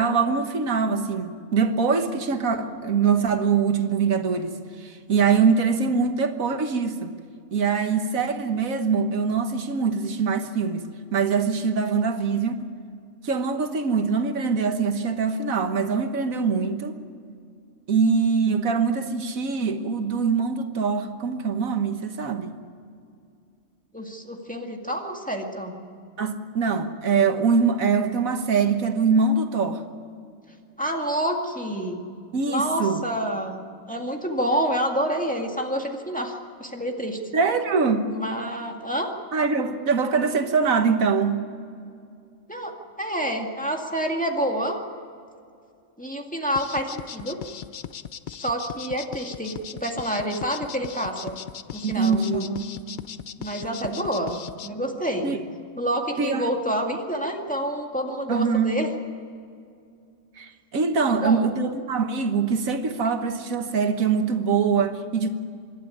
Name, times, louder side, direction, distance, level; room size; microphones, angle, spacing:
voice 1, 0.0-4.5 4.8-7.1 7.5-12.6 13.2-17.0 17.9-22.6 26.2-29.8 32.3-33.0 37.3-38.1 39.3-41.4 51.8-52.5 55.2-55.4 56.2-56.5 58.3-58.9 60.4-65.3, right 5 dB, 90° right, 1.8 m, -23 dB
voice 2, 23.9-25.8 30.8-32.0 32.5-33.6 33.9-37.2 38.1-39.1 42.5-44.8 46.0-47.4 48.4-51.4 51.7-52.6 53.4-55.3 55.8-58.9 61.1-61.5, right 1 dB, 5° left, 2.0 m, -28 dB
sound 1, 46.5-54.7, left 9 dB, 55° left, 0.6 m, -38 dB
25.5 x 12.0 x 9.8 m
omnidirectional pair, 1.4 m